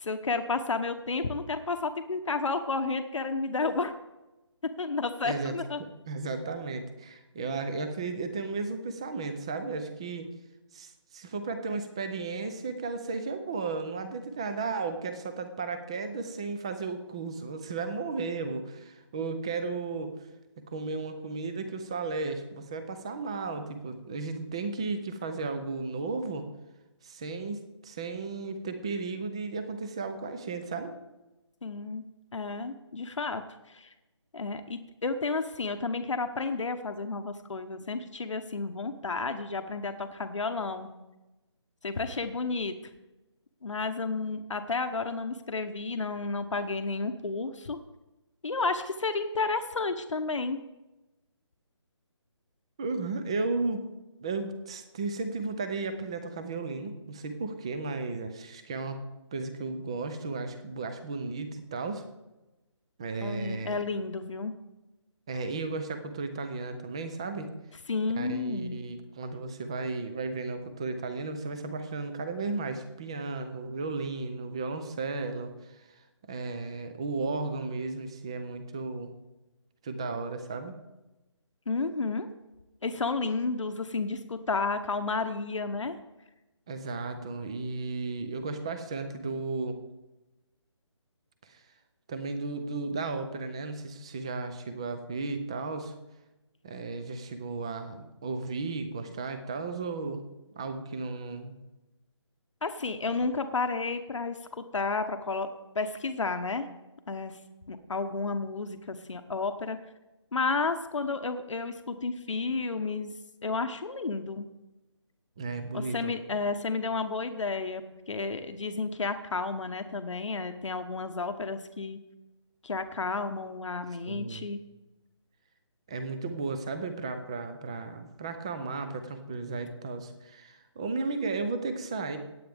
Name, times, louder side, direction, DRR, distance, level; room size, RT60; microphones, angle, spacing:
voice 1, 0.0-3.9 4.8-5.8 31.6-32.0 32.3-33.9 34.3-40.9 41.8-42.8 43.6-47.8 48.4-50.6 63.2-64.5 67.9-68.8 81.7-82.3 82.8-86.0 102.6-106.7 107.1-107.4 107.7-109.8 110.3-113.1 113.4-114.5 115.7-122.0 122.6-124.6, left 3 dB, 85° left, 7 dB, 1.0 m, -31 dB
voice 2, 5.2-5.5 6.1-10.3 10.7-20.2 20.7-26.5 27.0-30.9 52.8-53.8 54.2-59.0 59.3-62.0 63.0-63.8 65.3-67.5 68.1-75.8 76.3-79.1 79.8-80.8 86.7-89.8 91.4-91.6 92.1-95.9 96.6-100.2 100.6-101.5 115.4-116.1 124.1-124.5 125.9-132.2, right 3 dB, 10° right, 9 dB, 0.4 m, -34 dB
17.0 x 8.9 x 3.5 m, 1.0 s
hypercardioid pair, 165°, 15 cm